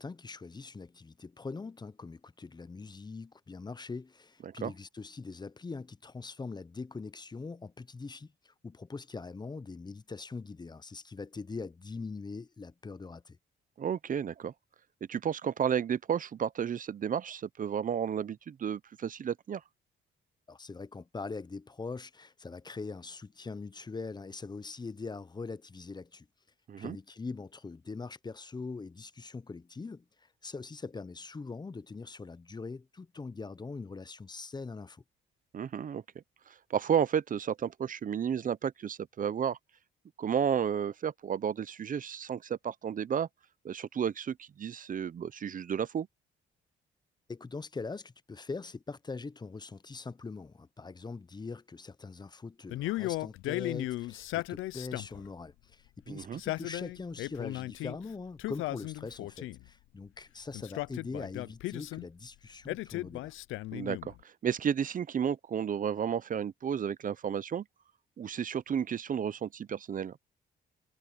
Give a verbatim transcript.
certains qui choisissent une activité prenante, hein, comme écouter de la musique ou bien marcher. Puis il D'accord. existe aussi des applis, hein, qui transforment la déconnexion en petits défis ou proposent carrément des méditations guidées, hein. C'est ce qui va t'aider à diminuer la peur de rater. OK, d'accord. Et tu penses qu'en parler avec des proches ou partager cette démarche, ça peut vraiment rendre l'habitude, heu, plus facile à tenir? Alors c'est vrai qu'en parler avec des proches, ça va créer un soutien mutuel, hein, et ça va aussi aider à relativiser l'actu. Puis un Mmh. équilibre entre démarche perso et discussion collective, ça aussi, ça permet souvent de tenir sur la durée tout en gardant une relation saine à l'info. Mmh. OK. Parfois, en fait, heu, certains proches minimisent l'impact que ça peut avoir. Comment, heu, faire pour aborder le sujet sans que ça parte en débat? Bah, surtout avec ceux qui disent: «C'est bah, c'est juste de la faux». Écoute, dans ce cas-là, ce que tu peux faire, c'est partager ton ressenti simplement, hein. Par exemple, dire que certaines infos te The New restent en York Daily tête News ou te Saturday pèsent sur le Stumper. moral. Et puis Mmh. expliquer que Saturday, chacun aussi April réagit nineteenth, différemment, hein, comme pour le stress en fait. two thousand fourteen. Donc ça, ça va Constructed aider by à Doug éviter que Peterson, la discussion tourne edited au by débat. Stanley D'accord. Newman. Mais est-ce qu'il y a des signes qui montrent qu'on devrait vraiment faire une pause avec l'information ou c'est surtout une question de ressenti personnel?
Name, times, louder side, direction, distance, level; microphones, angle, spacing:
voice 1, 0.0-13.4 20.5-26.3 26.8-35.0 47.3-63.3, left 4 dB, 20° left, 0.8 m, -42 dB
voice 2, 13.8-14.5 15.1-19.6 26.7-27.0 35.5-36.0 36.5-39.6 40.2-43.3 43.6-46.1 56.1-56.4 63.7-64.1 64.4-67.6 68.2-70.2, right 8 dB, 45° right, 0.7 m, -32 dB
Male speech man speaking, 52.7-55.3 56.2-58.0 58.4-59.7 60.5-62.1 62.7-64.2, left 17 dB, 85° left, 0.5 m, -36 dB
cardioid pair, 90°, 20 cm